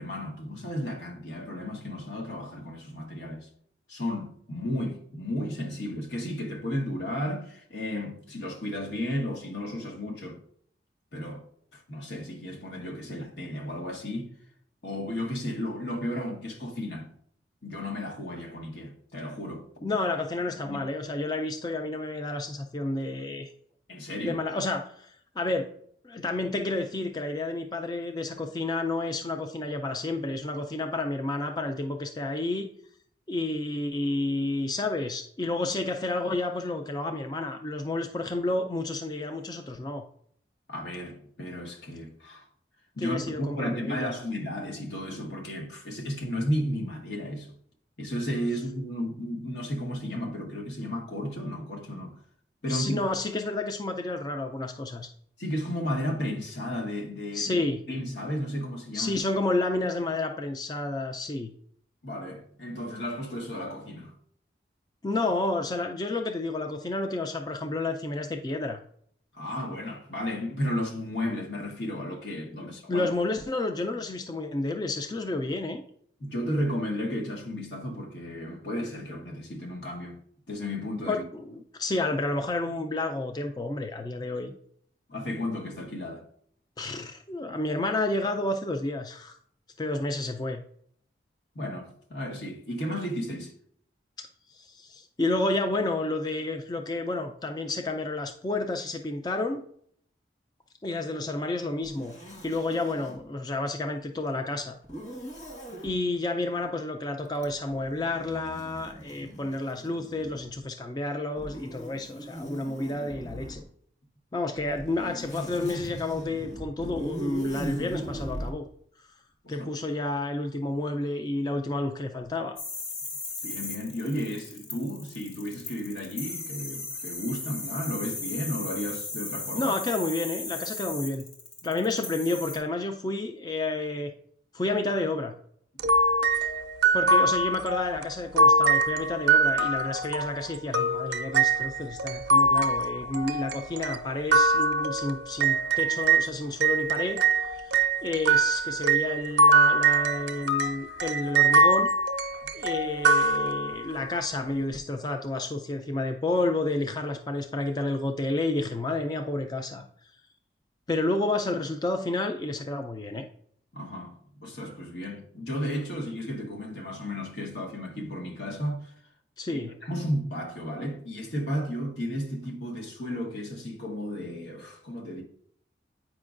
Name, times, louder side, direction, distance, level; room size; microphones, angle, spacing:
voice 1, 0.0-3.5 3.9-10.4 11.1-11.4 11.7-14.3 14.8-17.1 17.6-20.0 20.6-20.8 23.9-24.4 40.7-42.5 42.9-47.5 48.0-52.2 52.6-53.0 55.4-57.6 57.9-59.1 62.0-64.1 69.3-73.1 76.2-80.2 80.5-81.2 85.1-86.2 91.5-93.5 119.4-119.7 123.4-129.7 163.7-164.1 164.4-168.9 169.5-175.2, equal, 75° left, 1.3 m, -33 dB
voice 2, 19.8-23.5 24.2-25.7 26.0-32.7 33.3-40.0 43.0-44.2 52.7-55.1 57.3-57.8 58.9-61.5 65.0-68.8 72.6-75.8 81.1-84.5 86.8-89.4 89.8-90.6 94.2-99.6 100.8-102.1 102.4-104.8 105.8-113.6 114.3-118.7 119.5-122.6 129.5-131.3 131.6-134.1 134.5-135.3 136.4-136.5 136.9-151.9 152.5-159.8 160.9-163.3 169.4-169.7, left 2 dB, 20° left, 0.4 m, -30 dB
Zipper (clothing), 101.8-103.2 104.8-105.9 107.3-110.6 111.4-113.6 114.6-118.5, right 1 dB, 40° left, 1.6 m, -39 dB
sound 1, 122.6-132.6, left 3 dB, 60° left, 2.2 m, -36 dB
sound 2, 135.8-146.3 146.6-154.0, right 3 dB, 80° right, 0.5 m, -23 dB
8.6 x 5.2 x 2.4 m
head